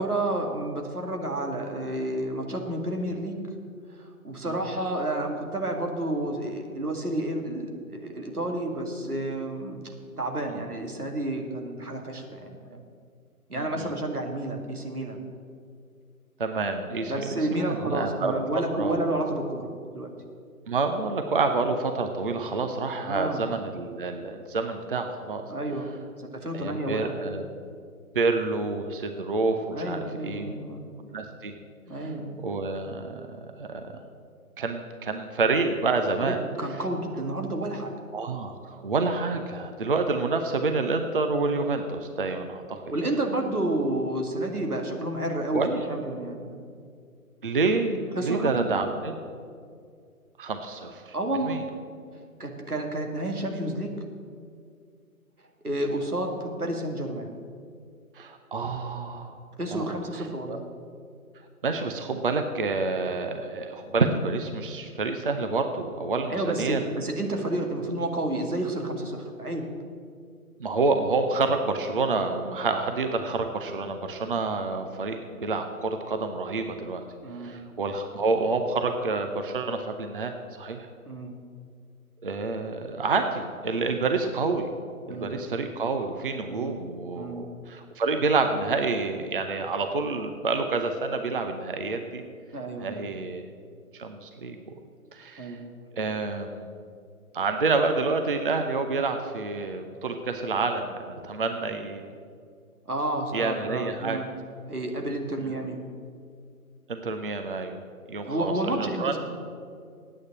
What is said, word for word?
كورة باتفرّج على آآ ماتشات من Premier League وبصراحة أنا كنت متابع برضه ز اللي هو Serie A ال الإيطالي بس آمم تعبان، يعني السنة دي كان حاجة فاشلة يعني فاهم؟ يعني أنا مثلًا باشجّع الميلان إي سي ميلان. تمام، إي سي بس إي سي الميلان ميلان خلاص بقى له ولا ك ولا فترة له علاقة بالكورة دلوقتي. ما باقول لك وقع بقى له فترة طويلة خلاص راح زمن آه. ال ال الزمن بتاعه خلاص. أيوه، سنة ألفين أيام وتمانية بير وقع. آآ بيرلو وسيدروف ومش أيوه، عارف إيه أيوه، أيوه. والناس دي. أيوه. و آآ كان كان فريق بقى زمان. فريق كان قوي جدًا، النهارده ولا حاجة. آه، ولا حاجة. دلوقتي المنافسة بين الإنتر واليوفنتوس دايمًا أعتقد يعني. والإنتر برضه السنة دي بقى شكلهم عِرّ أوي في كويس. الChampion يعني. ليه؟ ليه؟ خسروا كام ده ده كام؟ عاملين خمسة صفر آه من مين؟ والله. كانت كان كانت نهائي Champions League آآ قصاد Paris Saint Germain. آه، خسروا آه. خمسة صفر ورا بعض. ماشي، بس خُد بالك آآ خُد بالك باريس مش فريق سهل برضه أولًا أيوه، بس وثانيًا بس الإنتر فريق المفروض إن هو قوي، إزاي يخسر خمسة صفر عيب. ما هو ما هو مخرّج برشلونة ح حد يقدر يخرّج برشلونة؟ برشلونة فريق بيلعب كرة قدم رهيبة دلوقتي. إمم. هو الخ هو هو مخرّج برشلونة في قبل النهائي صحيح. إمم. آآ عادي ال الباريس قوي، إمم. الباريس فريق قوي وفيه إمم، نجوم و إمم. وفريق بيلعب نهائي يعني على طول بقى له كذا سَنة بيلعب النهائيات دي، أيوه، أيوه. نهائي Champions League و أيوه. آمم عندنا بقى دلوقتي الأهلي أهو بيلعب في بطولة كأس العالم، يعني أتمنى ي آه صح، يعمل أي آه حاجة. فهمت. هيقابل إنتر إمم. ميامي. إنتر ميامي أيوه، يوم هو هو الماتش خمستاشر إمتى كمان صحيح؟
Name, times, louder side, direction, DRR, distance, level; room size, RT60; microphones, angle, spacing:
voice 1, 0.0-3.4 4.0-12.8 13.5-15.2 17.1-20.1 23.0-23.5 25.5-25.9 26.2-27.1 29.7-30.9 31.9-32.4 36.2-38.0 42.9-46.7 48.1-48.6 51.1-51.6 52.4-54.0 55.6-57.3 59.6-60.6 66.3-69.7 77.2-77.5 81.1-81.4 85.1-85.4 86.4-86.7 87.2-87.5 92.5-93.1 95.4-95.6 102.9-104.3 104.7-105.8 108.3-109.2, right 1 dB, 80° right, 3 dB, 2.2 m, -30 dB
voice 2, 13.5-13.9 16.4-18.3 18.8-19.0 20.7-25.4 26.5-27.5 28.1-30.5 31.1-31.6 32.4-34.0 34.6-36.4 38.1-42.8 45.5-45.8 47.4-49.2 50.4-51.1 51.5-51.6 58.2-59.4 59.7-59.9 60.1-60.2 60.5-60.6 61.6-66.8 70.6-77.0 77.4-80.9 82.2-84.7 85.1-92.2 92.8-93.4 93.9-94.7 95.1-95.6 95.9-96.7 97.3-102.1 103.3-104.2 106.9-107.8 108.1-108.5 108.8-109.1, right 3 dB, 35° right, 6 dB, 0.7 m, -28 dB
9.5 x 8.8 x 8.6 m, 2.2 s
figure-of-eight pair, 145°, 44 cm